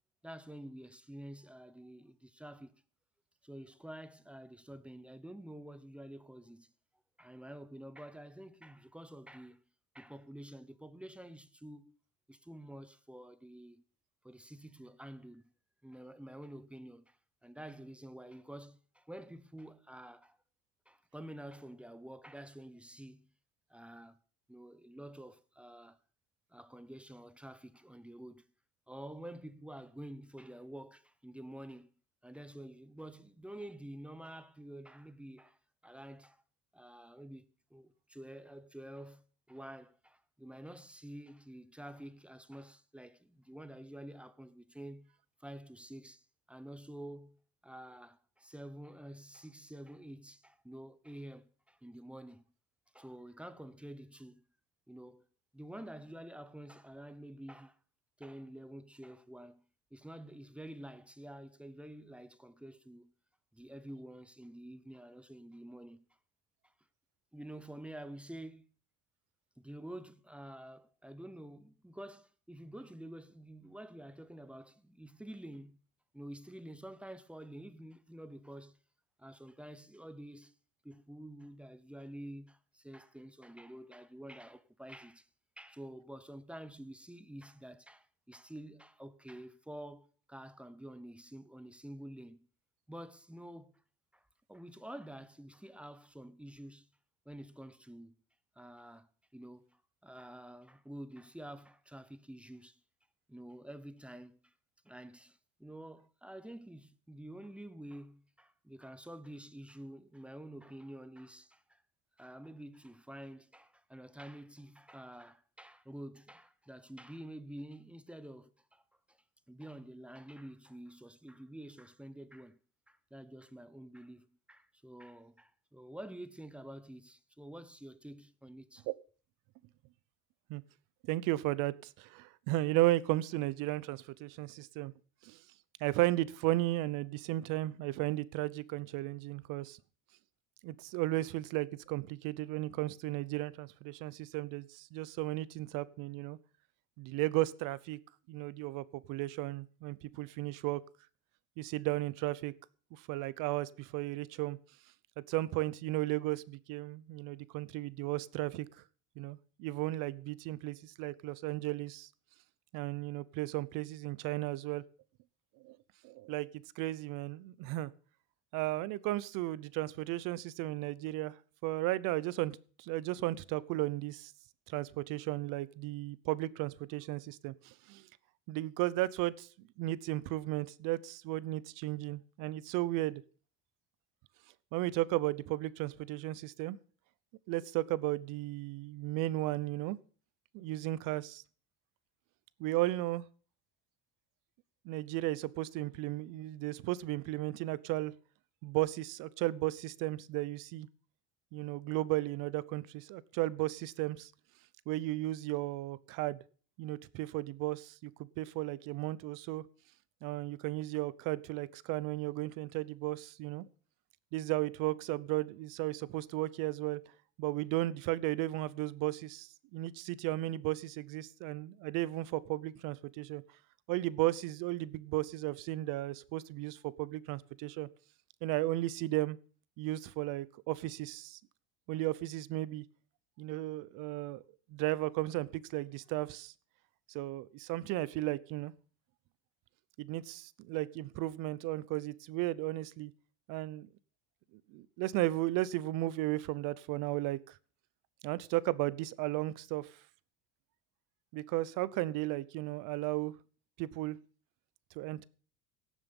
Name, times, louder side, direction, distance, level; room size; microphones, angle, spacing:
voice 1, 0.2-2.8 3.4-6.7 7.2-9.6 9.9-11.9 12.3-13.8 14.2-15.5 15.8-17.2 17.4-20.4 20.9-23.3 23.7-24.2 24.5-26.0 26.5-28.4 28.9-31.9 32.2-36.4 36.7-45.1 45.4-47.4 47.6-52.4 52.9-54.4 54.9-55.3 55.5-57.8 58.2-59.6 59.9-63.1 63.5-66.1 66.6-66.7 67.3-68.7 69.6-75.8 76.1-78.8 79.2-80.6 80.8-85.3 85.6-92.5 92.9-93.8 94.1-96.9 97.3-98.2 98.6-102.8 103.3-104.5 104.8-111.8 112.2-119.2 119.5-122.6 122.9-128.9, right 1 dB, 5° right, 0.9 m, -49 dB
voice 2, 131.0-134.9 135.2-135.4 135.8-139.8 140.6-146.4 147.0-148.0 148.3-150.8 151.6-152.5 152.9-154.6 155.3-158.7 159.2-162.1 162.7-164.8 165.6-165.8 166.0-166.5 166.8-167.9 168.5-171.3 171.6-174.3 174.7-178.0 178.5-179.5 179.8-183.2 184.7-186.8 187.5-190.0 190.5-191.4 192.6-193.2 194.8-198.1 198.6-200.9 201.5-204.3 204.9-206.4 206.8-208.1 208.4-209.6 210.2-213.7 214.3-217.0 217.4-223.4 223.9-227.9 228.4-229.4 229.8-231.4 231.9-232.8 233.4-234.4 234.7-236.5 237.1-238.7 240.0-243.1 243.5-243.9 244.7-247.6 248.2-249.9 251.3-253.3 253.8-254.2 255.0-255.3, right 17 dB, 70° right, 0.8 m, -34 dB
17.0 x 7.4 x 5.4 m
cardioid pair, 120°, 33 cm